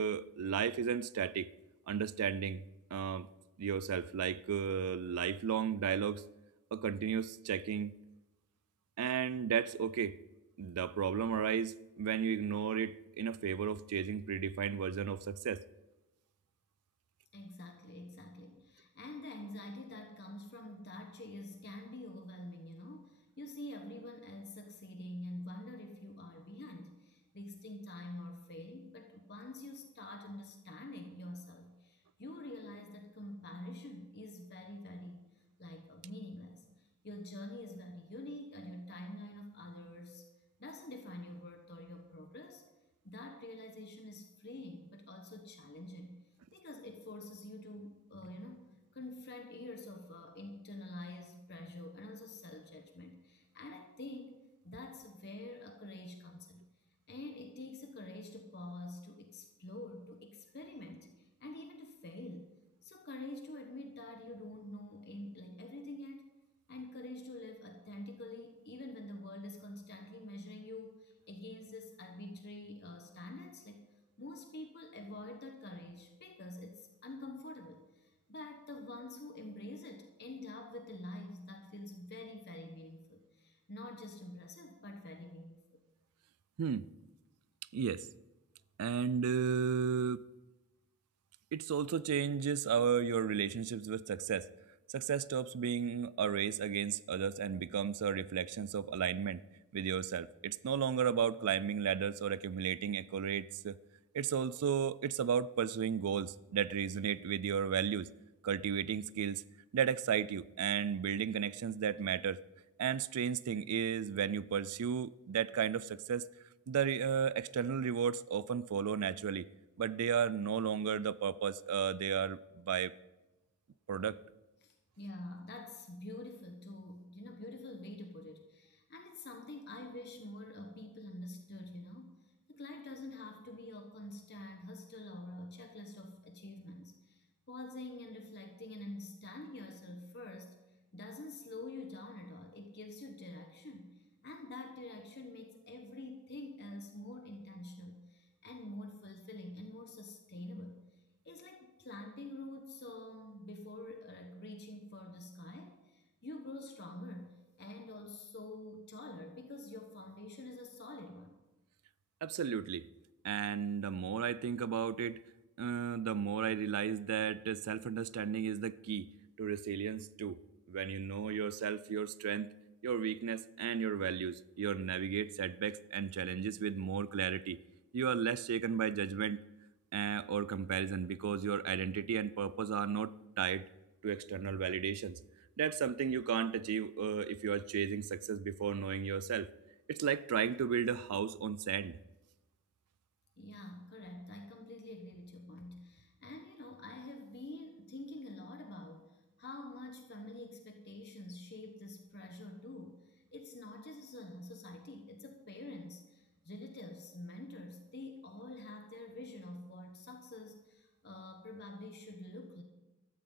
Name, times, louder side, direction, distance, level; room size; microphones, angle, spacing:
voice 1, 0.0-1.5 1.9-2.6 2.9-3.3 3.6-6.2 6.7-7.9 9.0-10.2 10.6-15.6 86.6-86.9 87.7-88.1 88.8-90.2 91.5-94.5 94.9-99.4 99.7-103.8 104.1-108.1 108.4-109.4 109.7-112.4 112.8-116.3 116.7-119.5 119.8-122.9 123.9-124.2 162.2-162.8 163.2-165.2 165.6-169.1 169.4-170.4 170.7-172.5 172.8-177.6 177.9-179.4 179.9-183.6 184.0-185.2 185.6-189.5 189.9-192.0, right 7 dB, 85° right, 0.4 m, -34 dB
voice 2, 17.3-35.3 35.6-40.3 40.6-42.6 43.0-46.2 46.5-48.7 48.9-56.6 57.1-62.5 62.8-66.2 66.7-73.8 74.2-85.6 124.6-132.1 132.5-140.5 140.9-150.8 151.2-161.3 193.4-212.6, left 1 dB, 45° left, 1.1 m, -47 dB
15.0 x 13.0 x 3.9 m
head